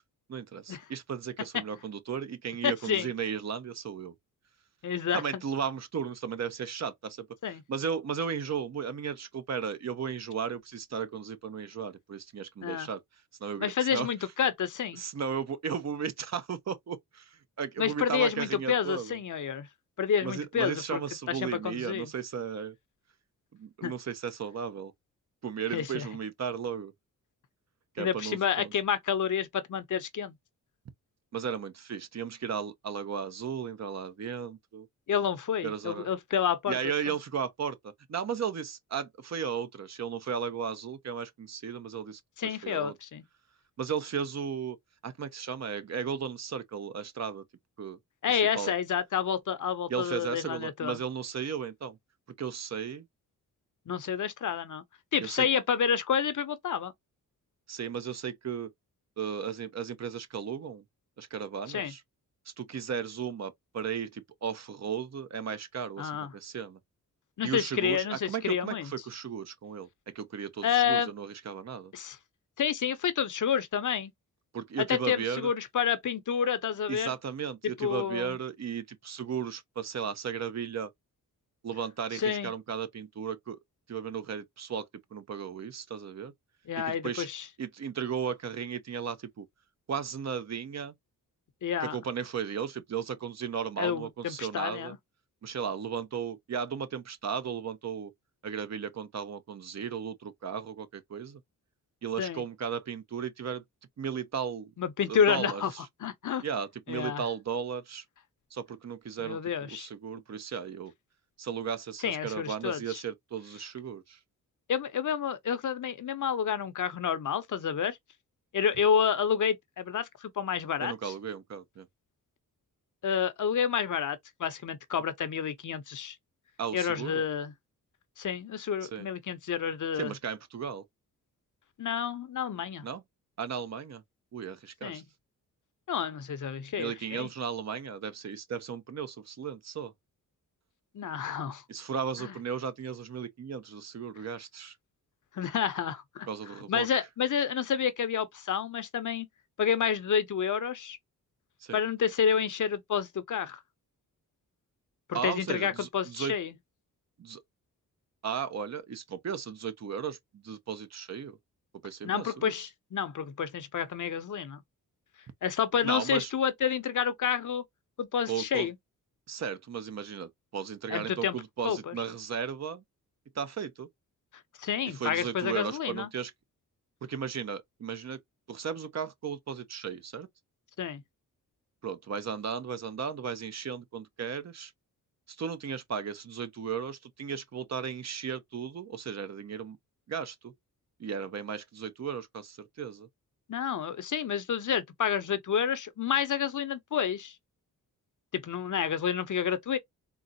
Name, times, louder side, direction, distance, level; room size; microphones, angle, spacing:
voice 1, 0.3-4.1 5.1-7.3 7.7-13.0 13.4-14.1 15.0-19.2 20.2-22.7 23.6-24.9 25.4-26.9 27.9-28.7 31.3-34.9 35.6-36.1 36.7-42.9 43.8-44.8 45.0-47.4 47.8-48.0 48.3-48.7 49.9-52.0 52.4-53.0 55.2-55.5 57.7-58.7 59.2-60.8 61.2-62.0 62.6-66.8 67.4-69.9 70.1-71.9 74.5-75.5 76.9-80.9 81.6-83.6 83.9-86.3 86.8-87.3 87.6-89.5 89.9-90.9 91.8-94.9 95.4-98.1 98.4-101.4 102.0-103.6 104.0-104.7 105.1-105.8 106.4-108.0 108.5-110.9 111.4-114.2 120.8-121.9 126.6-127.2 128.8-129.1 130.0-130.8 132.8-133.0 133.4-134.0 134.3-135.0 136.8-139.9 141.7-144.7 146.3-146.9 151.6-151.8 155.1-156.3 157.2-157.4 158.2-161.4 161.8-162.7 165.8-166.3 168.2-168.7 169.3-172.8 173.4-173.9 174.8-176.3 177.0-178.2 178.5-180.3 181.8-184.7 185.4-189.8 190.1-190.5 191.0-193.1, right 7 dB, 45° right, 0.6 m, -35 dB
voice 2, 2.6-3.1 4.8-5.2 7.4-7.6 12.6-12.9 13.6-15.0 17.8-19.7 20.0-21.0 21.3-22.1 23.8-23.9 25.7-26.1 28.0-30.3 35.1-36.8 42.4-43.2 48.2-51.0 53.9-54.8 55.1-56.9 61.7-61.9 66.0-66.3 67.4-68.9 70.6-71.1 71.9-72.2 72.6-74.1 74.8-77.1 77.6-78.4 82.1-82.5 86.7-87.4 91.6-92.0 93.8-95.0 102.2-102.4 104.8-105.7 106.0-106.4 106.9-107.2 109.2-109.9 112.0-113.0 114.7-118.0 118.5-121.1 123.0-126.2 126.7-127.5 128.2-130.1 131.8-132.9 134.8-135.0 135.9-137.3 140.9-141.6 142.2-142.3 145.3-146.3 146.7-149.3 149.6-151.0 151.7-153.6 155.1-156.5 162.0-164.6 165.4-167.6 168.0-168.7 170.9-171.4 171.6-172.0 174.6-176.1 180.8-181.0 193.5-197.3 198.3-199.8, left 8 dB, 55° left, 0.7 m, -29 dB
3.8 x 2.0 x 2.5 m
cardioid pair, 60°, 36 cm